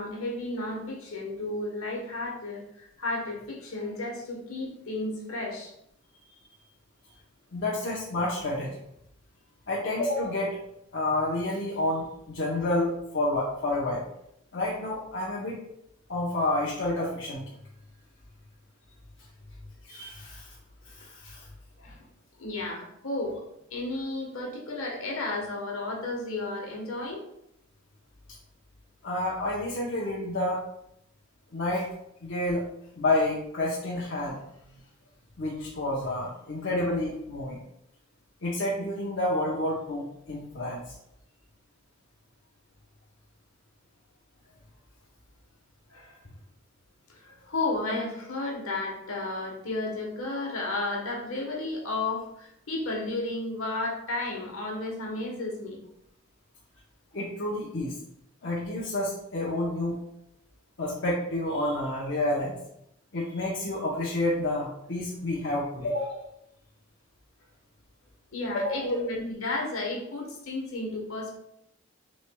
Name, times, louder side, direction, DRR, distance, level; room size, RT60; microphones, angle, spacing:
voice 1, 0.0-5.7 21.8-22.0 22.4-23.4 23.7-27.2 45.9-46.2 47.1-55.8 68.3-71.4, left 2 dB, 70° left, 0 dB, 1.1 m, -33 dB
voice 2, 7.5-8.7 9.7-10.6 10.9-14.0 14.5-15.6 16.1-17.4 19.8-20.5 20.8-21.5 29.0-30.6 31.5-31.9 32.2-32.7 33.0-34.4 35.4-37.6 38.4-40.9 57.1-57.9 58.4-60.0 60.8-62.6 63.1-66.2 68.5-69.0, left 1 dB, 55° left, -5 dB, 0.8 m, -29 dB
6.2 x 3.2 x 2.3 m, 0.77 s
head